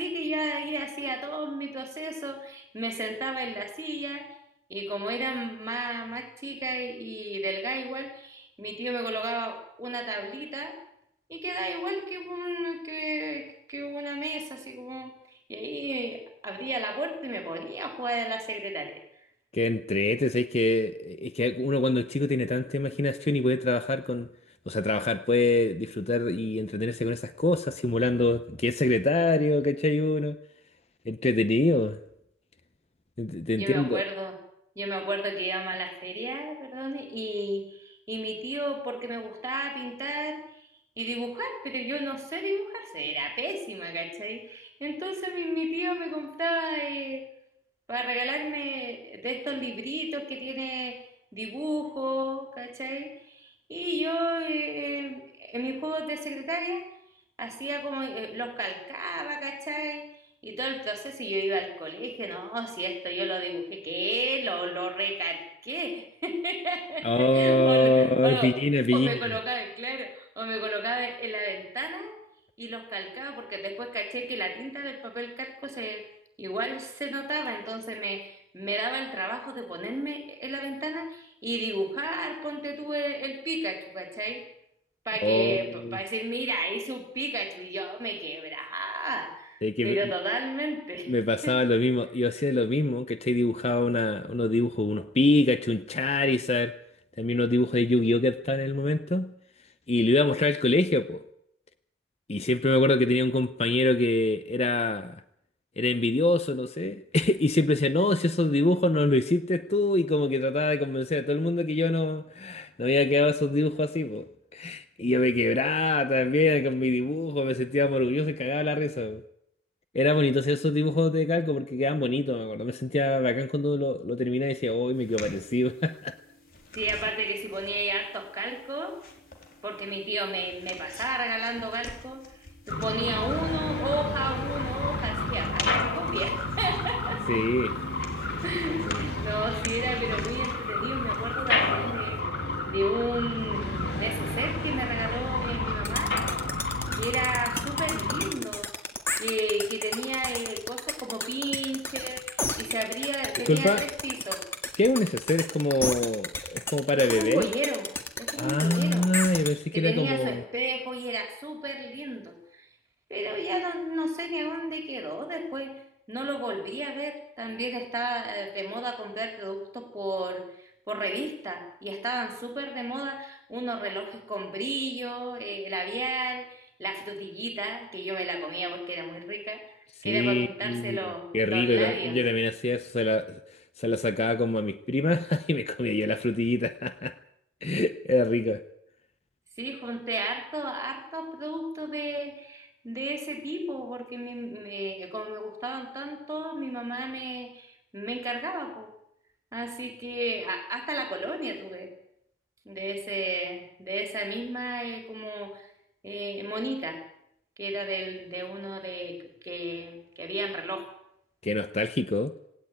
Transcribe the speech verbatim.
que ya ahí hacía todo mi proceso, me sentaba en la silla y como era más, más chica y, y delgada igual, mi tío me colocaba una tablita y quedaba igual que, un, que, que una mesa, así como... Y ahí abría la puerta y me ponía a jugar a la secretaria. Qué entrete, es que, es que uno cuando es chico tiene tanta imaginación y puede trabajar con... O sea, trabajar, puede disfrutar y entretenerse con esas cosas, simulando que es secretario, ¿cachai? Uno, entretenido. Te, te Yo me entiendo. acuerdo, yo me acuerdo que íbamos a la feria, perdón, y, y mi tío, porque me gustaba pintar y dibujar, pero yo no sé dibujar, era pésima, ¿cachai? Entonces mi, mi tío me compraba eh, para regalarme de estos libritos que tiene dibujos, ¿cachai? Y yo eh, en mis juegos de secretaria hacía como, eh, los calcaba, ¿cachai? Y todo el proceso, y yo iba al colegio, no, si esto yo lo dibujé, ¿qué? Lo, lo recalqué. o, Oh, pillina, o- o me pillina. colocaba, claro, o me colocaba en la ventana y los calcaba, porque después caché que la tinta del papel calco se, igual se notaba, entonces me, me daba el trabajo de ponerme en la ventana y dibujar, ponte tú el, el Pikachu, ¿cachai? Para que, para Oh, decir, mira, hice un Pikachu y yo me quebraba, es que pero me, me totalmente. pasaba lo mismo. Yo hacía lo mismo, ¿cachai? Dibujaba una- unos dibujos, unos Pikachu, un Charizard, también unos dibujos de Yu-Gi-Oh! Que estaban en el momento. Y lo iba a mostrar al colegio, po. Y siempre me acuerdo que tenía un compañero que era, era envidioso, no sé, y siempre decía, no, si esos dibujos no los hiciste tú, y como que trataba de convencer a todo el mundo que yo no, no había quedado esos dibujos así, pues. Y yo me quebraba también con mi dibujo, me sentía más orgulloso y cagaba la risa, po. Era bonito hacer esos dibujos de calco porque quedaban bonitos, me acuerdo. Me sentía bacán cuando lo, lo terminaba y decía, uy, me quedó parecido. Sí, aparte que si ponía ahí hartos calcos, porque mi tío me, me pasaba regalando calcos, ponía uno, hoja, uno, hoja, hacía hartas copias. Sí. No, sí era, pero muy entretenido. Me acuerdo también de, de un neceser que me regaló eh, mi mamá, que era súper lindo, que, que tenía eh, cosas como pinches y se abría, tenía Disculpa, tres pisos. ¿qué es un neceser? ¿Es como, es como para Es como un beber? bollero, es como un bollero, Ah, yo pensé que que era tenía su como... espejo y era súper lindo. Pero ya no, no sé ni a dónde quedó después, no lo volví a ver. También estaba eh, de moda comprar productos por, por revista y estaban súper de moda unos relojes con brillo, eh, labial, la frutillita, que yo me la comía porque era muy rica, que era para pintarse Sí, los, qué los rico. Yo tam- labios. yo también hacía eso, se la, se la sacaba como a mis primas y me comía yo la frutillita. Era rica. Sí, junté hartos, hartos productos de, de ese tipo, porque me, me- como me gustaban tanto, mi mamá me, me encargaba, po. Así que a- hasta la colonia tuve, de ese, de esa misma eh, como eh, monita, que era del, de uno de que, que había en reloj. Qué nostálgico.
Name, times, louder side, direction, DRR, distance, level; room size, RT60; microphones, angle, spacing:
voice 1, 0.0-4.3 4.7-10.8 11.3-19.0 33.5-34.3 34.8-40.4 41.0-47.2 47.9-51.0 51.3-56.9 57.4-60.0 60.4-68.5 68.9-72.2 72.6-76.0 76.4-84.4 85.1-91.1 91.4-91.5 126.7-128.9 129.6-132.2 132.7-137.3 138.4-142.2 142.7-146.2 146.9-148.7 149.2-154.4 157.1-157.9 158.2-159.1 159.7-162.7 163.1-165.7 166.1-179.6 180.0-182.2 189.6-198.9 199.5-201.9 202.7-205.7 206.0-207.0 207.6-210.9, right 1 dB, 20° right, 5 dB, 4.2 m, -33 dB
voice 2, 19.5-24.3 24.7-30.4 31.1-32.0 33.2-34.0 67.0-69.3 85.2-86.0 89.6-90.0 91.1-96.7 97.2-99.3 99.9-101.2 102.3-105.2 105.8-119.2 119.9-126.2 137.3-137.7 138.9-139.0 153.5-153.8 154.8-157.5 158.4-160.4 180.0-183.4 183.8-187.1 187.6-188.6 211.4-212.3, left 2 dB, 35° left, 12 dB, 0.7 m, -25 dB
sound 1, 124.9-142.2, left 3 dB, 55° left, 4.1 m, -45 dB
sound 2, 132.7-148.3, left 2 dB, 70° left, 2.7 m, -30 dB
sound 3, 145.8-159.5, left 2 dB, 15° left, 1.9 m, -32 dB
18.5 x 17.5 x 9.6 m, 0.76 s
head